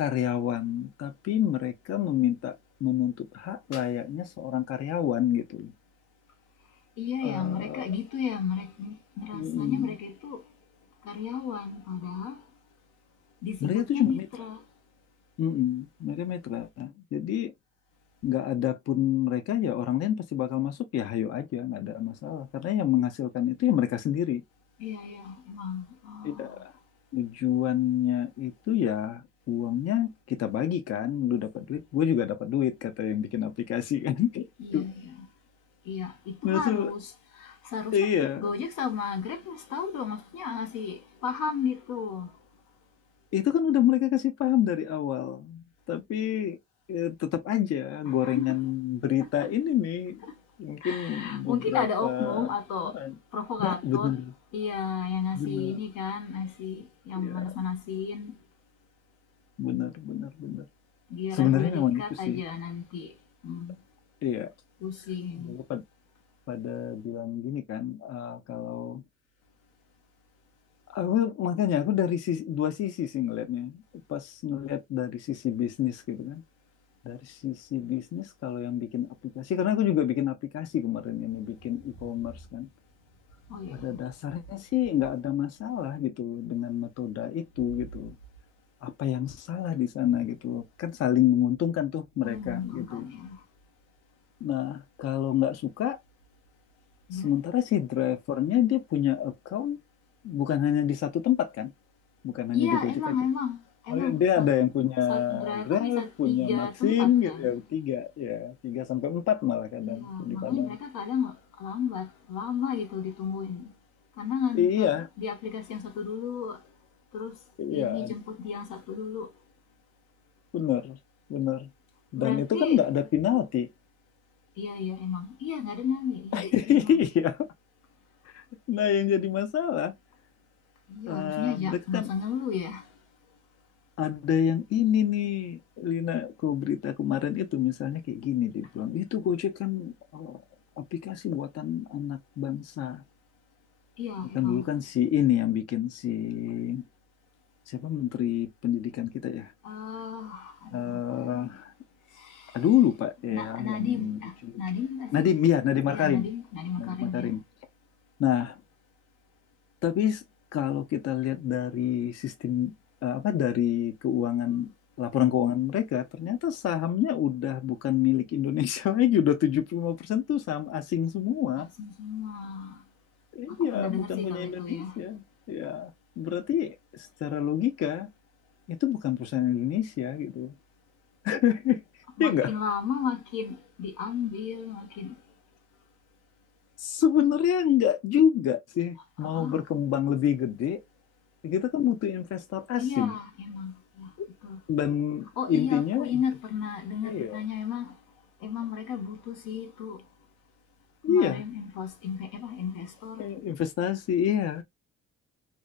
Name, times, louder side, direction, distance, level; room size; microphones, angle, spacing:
voice 1, 0.0-2.6 2.8-5.7 7.2-7.8 9.3-9.9 13.6-14.3 15.4-17.5 18.2-24.4 26.2-26.7 27.1-34.5 34.7-34.9 36.4-36.9 37.9-38.5 43.3-46.6 46.9-50.3 50.6-52.5 52.9-53.1 53.6-54.2 55.4-55.8 57.1-57.4 59.6-60.7 61.3-62.4 64.2-64.5 65.5-65.8 66.5-69.0 70.9-73.8 74.1-76.4 77.0-82.7 83.7-88.2 88.8-93.1 94.4-96.0 97.1-99.8 100.2-101.7 102.2-103.1 103.9-110.7 114.5-115.1 117.6-118.1 120.5-121.0 121.3-121.7 122.1-123.7 126.3-127.5 128.3-129.9 131.1-132.1 134.0-140.4 140.8-143.0 144.3-146.8 147.7-149.5 150.7-151.7 152.5-154.5 155.1-156.3 156.8-157.4 158.2-158.6 159.8-160.2 160.5-162.7 163.0-164.7 165.0-171.7 173.3-178.1 178.7-180.5 181.2-181.8 182.2-182.5 186.8-190.8 191.4-193.1 194.2-194.3 194.7-196.2 197.0-197.4 201.0-201.4 203.2-204.6, left 10 dB, 55° left, 0.5 m, -28 dB
voice 2, 7.0-10.4 11.0-12.4 13.4-14.6 24.8-26.7 34.6-35.3 35.8-42.4 48.0-48.6 49.4-49.5 50.8-53.0 53.3-54.1 54.5-58.4 61.1-63.1 63.4-63.8 64.8-65.6 83.5-84.0 92.2-93.4 97.1-97.3 102.5-104.5 105.1-107.5 109.8-113.7 114.2-116.6 117.1-117.4 117.7-119.3 122.2-122.8 124.6-127.0 130.9-132.9 144.0-144.7 149.6-151.6 152.1-152.6 153.3-155.3 155.9-157.4 171.6-172.8 173.5-175.0 182.2-185.2 189.2-189.6 192.8-194.1 194.4-194.6 195.4-198.0 198.4-200.0 201.1-203.3, left 7 dB, 90° left, 0.8 m, -33 dB
2.7 x 2.1 x 2.3 m
cardioid pair, 90°, 30 cm